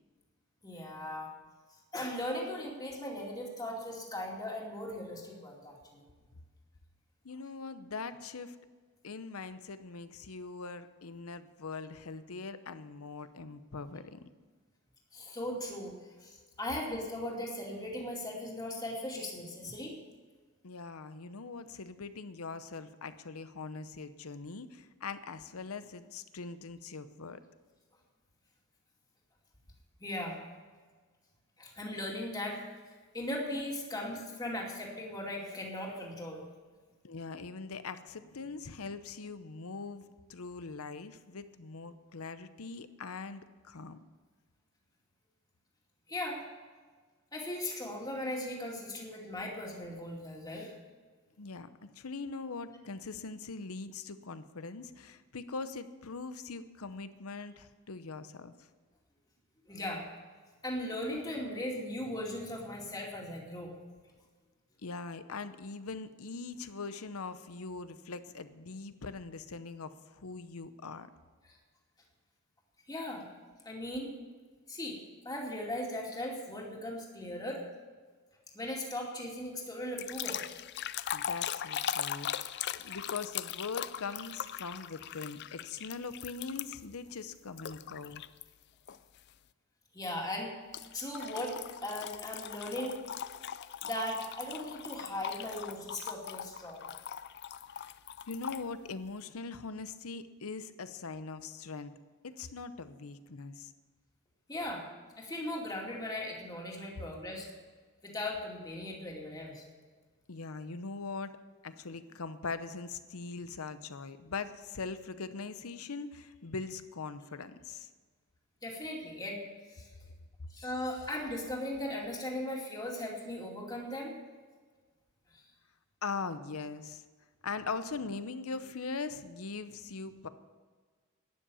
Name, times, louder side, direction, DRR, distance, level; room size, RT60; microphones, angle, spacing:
voice 1, 0.6-1.3 1.9-6.0 15.1-15.9 16.2-19.9 30.0-30.4 31.6-32.6 33.1-36.4 46.1-46.4 47.3-50.7 59.7-60.0 60.6-63.7 71.4-71.6 72.9-73.2 73.6-74.1 74.7-75.0 75.2-77.6 78.5-80.4 89.9-90.5 90.9-91.5 91.8-93.0 93.8-96.9 104.5-104.8 105.2-107.5 108.0-109.6 118.6-119.4 119.7-119.9 120.5-124.1 125.3-125.4, left 1 dB, 15° left, -1 dB, 2.5 m, -38 dB
voice 2, 7.2-8.6 9.0-14.2 20.6-27.4 37.0-44.0 51.4-58.5 64.8-71.1 81.1-88.3 97.8-97.9 98.3-101.9 102.2-103.7 110.3-111.4 111.6-117.9 126.0-127.0 127.4-130.3, left 4 dB, 75° left, 12 dB, 0.8 m, -41 dB
sound 1, 80.0-86.9 87.6-88.4 88.9-89.2 90.7-98.7, left 10 dB, 50° left, 0.4 m, -40 dB
12.0 x 10.0 x 7.0 m, 1.4 s
head